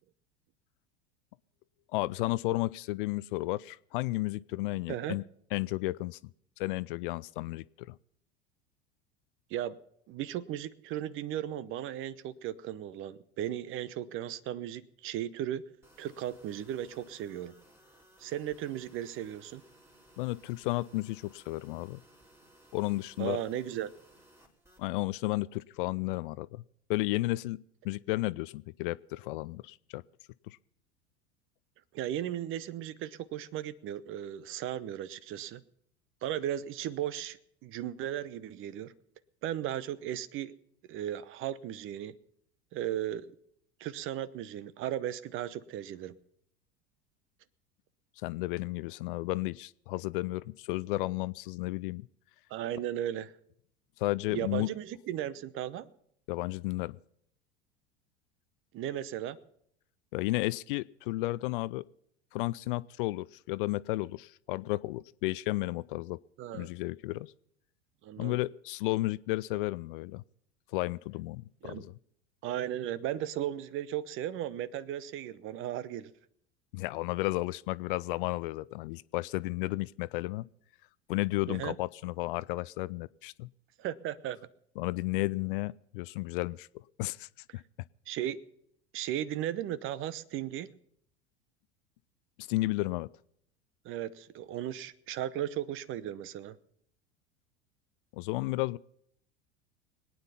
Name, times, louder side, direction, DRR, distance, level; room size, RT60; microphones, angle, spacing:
voice 1, 1.9-5.2 5.5-6.2 6.6-7.9 20.2-22.0 22.7-23.4 24.8-26.6 26.9-27.6 27.8-30.0 30.5-30.6 48.2-52.1 54.0-54.7 56.3-57.0 60.1-61.9 62.3-66.2 66.5-67.3 68.2-70.2 70.7-71.9 76.7-80.5 81.1-83.5 84.8-86.7 87.0-87.6 92.4-93.1 98.1-98.8, left 20 dB, 55° left, 20 dB, 0.5 m, -33 dB
voice 2, 10.1-15.6 16.0-17.5 18.2-19.6 23.2-23.9 31.9-35.6 36.2-37.4 37.6-38.9 39.4-40.6 40.9-42.1 42.7-43.2 43.8-46.1 52.5-53.3 54.3-55.9 58.7-59.4 66.4-66.7 68.0-68.4 71.6-71.8 72.4-76.1 81.5-81.8 83.8-84.4 88.1-88.4 88.9-90.7 93.8-96.6, right 11 dB, 40° right, 19 dB, 0.9 m, -36 dB
sound 1, 15.8-24.8, right 1 dB, 10° right, 3.2 m, -60 dB
22.0 x 9.5 x 5.7 m, 0.68 s
figure-of-eight pair, 80°, 33 cm